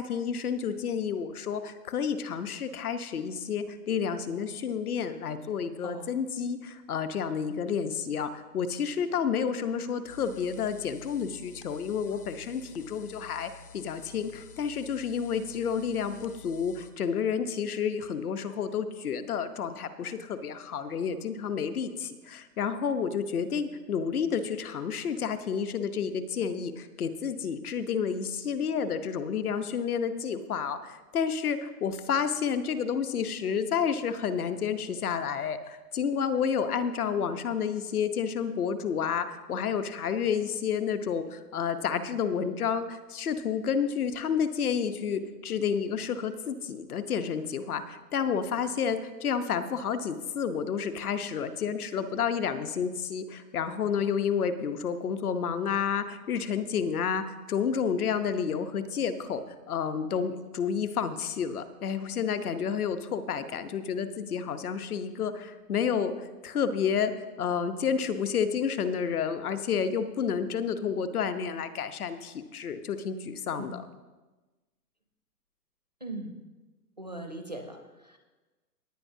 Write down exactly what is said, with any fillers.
庭医生就建议我说，可以尝试开始一些力量型的训练来做一个增肌呃这样的一个练习啊。我其实倒没有什么说特别的减重的需求，因为我本身体重就还比较轻，但是就是因为肌肉力量不足，整个人其实很多时候都觉得状态不是特别好，人也经常没力气。然后我就决定努力的去尝试家庭医生的这一个建议，给自己制定了一系列的这种力量训练的计划啊。但是我发现这个东西实在是很难坚持下来。尽管我有按照网上的一些健身博主啊，我还有查阅一些那种呃杂志的文章，试图根据他们的建议去制定一个适合自己的健身计划，但我发现这样反复好几次，我都是开始了，坚持了不到一两个星期，然后呢，又因为比如说工作忙啊、日程紧啊，种种这样的理由和借口，嗯，都逐一放弃了。哎，我现在感觉很有挫败感，就觉得自己好像是一个没有特别呃坚持不懈精神的人，而且又不能真的通过锻炼来改善体质，就挺沮丧的。嗯，我理解了。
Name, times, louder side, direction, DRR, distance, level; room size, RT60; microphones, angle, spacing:
voice 1, 0.0-59.4 59.7-67.1 67.4-73.8, left 7 dB, 65° left, 10 dB, 1.0 m, -30 dB
sound 1, 10.1-16.9, left 6 dB, 35° left, 0.6 m, -50 dB
voice 2, 76.0-76.4 77.0-78.2, right 2 dB, 30° right, 5 dB, 0.4 m, -40 dB
18.5 x 9.3 x 2.7 m, 1.2 s
hypercardioid pair, 165°, 49 cm